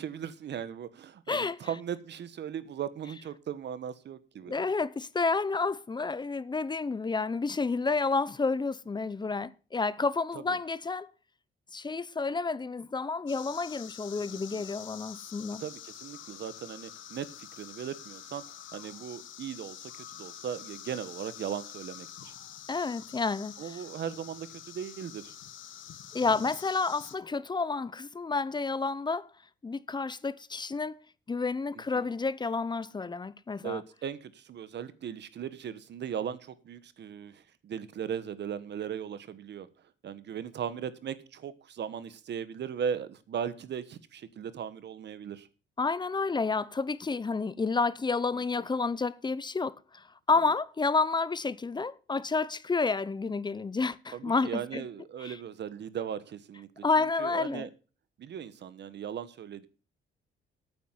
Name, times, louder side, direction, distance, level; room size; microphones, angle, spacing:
voice 1, 0.0-4.5 10.5-10.6 14.3-14.6 15.6-18.4 18.7-22.3 23.6-25.3 31.7-32.0 33.6-39.7 40.0-45.5 48.3-48.4 54.1-57.7 58.2-59.7, right 8 dB, 60° right, 1.3 m, -38 dB
voice 2, 4.5-11.1 11.7-15.6 22.7-23.8 26.1-29.3 29.6-31.0 31.3-33.8 45.8-54.9 55.2-55.4 56.8-57.7, left 4 dB, 20° left, 0.7 m, -30 dB
sound 1, 13.3-27.2, left 10 dB, 75° left, 1.4 m, -47 dB
9.5 x 8.4 x 7.7 m
cardioid pair, 90°, 20 cm